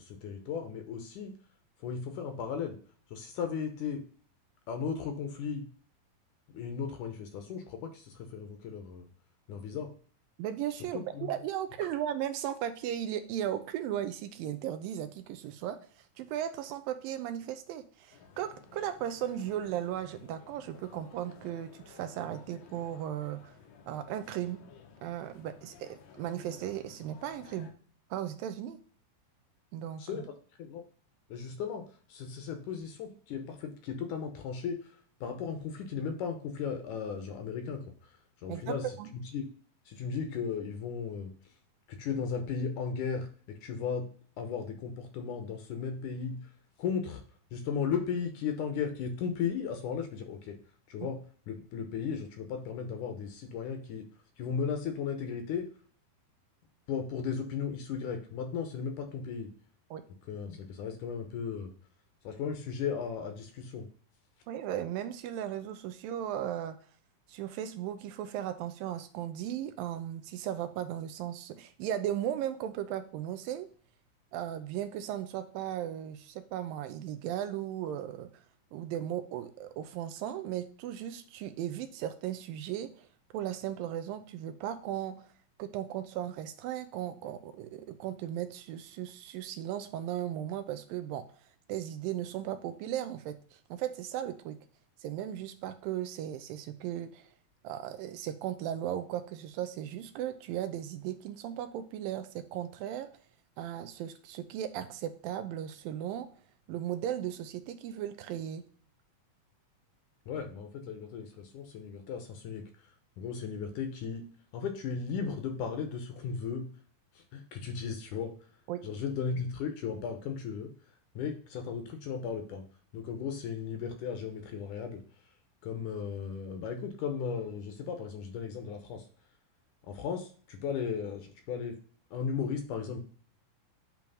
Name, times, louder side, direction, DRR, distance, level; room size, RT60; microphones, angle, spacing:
voice 1, 0.0-1.4 1.8-2.8 3.1-4.0 4.7-5.7 6.5-9.1 9.5-9.9 10.9-11.3 30.0-30.3 30.6-30.8 31.3-38.1 38.4-39.5 39.9-41.3 41.9-44.1 44.4-46.5 46.8-47.2 47.5-50.6 50.9-54.1 54.4-55.7 56.9-59.5 60.3-61.7 62.2-63.9 110.3-112.9 113.2-114.2 114.5-116.7 117.1-118.4 118.8-120.7 121.2-122.7 122.9-125.0 125.6-129.1 129.8-131.8 132.1-133.0, left 6 dB, 70° left, 6 dB, 2.1 m, -36 dB
voice 2, 10.4-15.8 16.2-23.4 23.9-24.6 25.0-27.7 28.1-28.8 29.7-30.2 38.5-39.1 51.0-51.1 59.9-60.0 64.5-66.8 67.3-73.7 74.3-78.3 78.7-83.1 83.3-85.3 85.6-91.3 91.7-93.4 93.7-94.6 95.0-97.3 97.6-103.1 103.6-106.3 106.7-108.6 118.7-118.8, right 11 dB, 85° right, 9 dB, 2.4 m, -36 dB
sound 1, 18.1-27.7, left 6 dB, 85° left, 3.0 m, -55 dB
8.9 x 3.1 x 5.4 m, 0.44 s
omnidirectional pair, 4.1 m